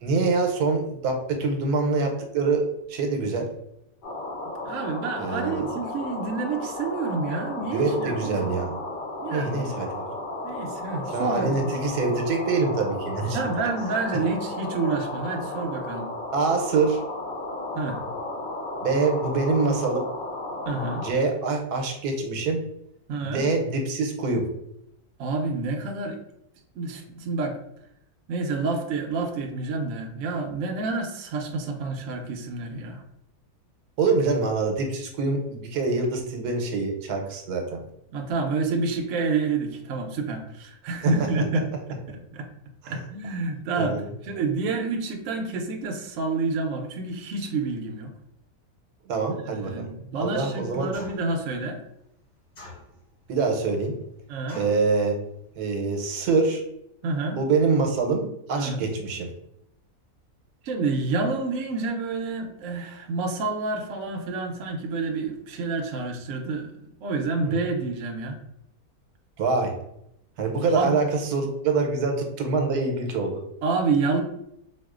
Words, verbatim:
Niye ya? Son Dabbetül Duman'la yaptıkları şey de güzel. Abi ben Ali Ee, Tilki'yi dinlemek istemiyorum ya. Niye şey düet de güzel yapıyorsun? ya. İyi Yani neyse hadi bakalım. neyse hadi Sana sor Aleyna bakalım. Tilki sevdirecek değilim tabii ki yine Ben, şimdi. ben bence de hiç hiç uğraşma. Hadi sor bakalım. A. Sır. Hı. B. Bu benim masalım. Hı hı. C. A- aşk geçmişim. Hı. D. Dipsiz kuyu. Abi ne kadar şimdi bak neyse laf de laf da etmeyeceğim de ya ne ne kadar saçma sapan şarkı isimleri ya. Olur mu canım Ağlarda? Dipsiz kuyu bir kere Yıldız Tilbe'nin şeyi şarkısı zaten. Ha, tamam öyleyse bir şıkkı ele- eledik. Tamam süper. Tamam. Tabii. Şimdi diğer üç şıktan kesinlikle sallayacağım abi. Çünkü hiçbir bilgim yok. Tamam hadi bakalım. Bana Allah o zaman şıkları bir daha söyle. bir daha söyleyeyim. Hı Ee, e, Sır. hı. Hı. Bu benim masalım. Aşk Hı. geçmişim. Şimdi yalın deyince böyle eh, masallar falan filan sanki böyle bir şeyler çağrıştırdı. O yüzden B Hmm. diyeceğim ya. Vay. Hani bu kadar Abi, alakasız olup bu kadar güzel tutturman da ilginç oldu. abi yal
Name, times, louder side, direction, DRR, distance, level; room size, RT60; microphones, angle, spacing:
voice 1, 0.0-3.5 5.2-5.7 7.7-8.8 9.3-10.0 11.1-13.5 16.3-17.0 18.8-20.1 21.0-22.6 23.2-24.5 34.0-37.8 41.0-41.1 42.8-43.0 43.8-44.0 49.1-49.9 50.2-50.9 53.3-53.9 54.5-55.2 55.6-56.6 57.4-59.3 67.4-67.6 69.4-69.8 70.4-73.4, right 4 dB, 85° right, 3 dB, 1.2 m, -25 dB
sound 1, 4.0-21.1, left 2 dB, 55° left, 0.5 m, -34 dB
voice 2, 4.7-8.5 9.2-9.7 10.4-11.7 13.3-16.1 17.7-18.0 20.7-21.0 23.1-23.4 25.2-26.2 26.8-27.6 28.3-33.0 38.1-42.5 42.9-44.0 44.2-48.1 49.7-51.8 54.3-54.6 57.0-57.4 58.6-58.9 60.6-68.4 70.7-71.0 73.6-74.2, right 3 dB, 65° right, 3 dB, 0.8 m, -28 dB
sound 2, 50.9-51.4 52.5-53.2 54.5-54.9, left 2 dB, 85° left, 1.8 m, -44 dB
4.3 x 2.3 x 2.4 m, 0.79 s
omnidirectional pair, 1.6 m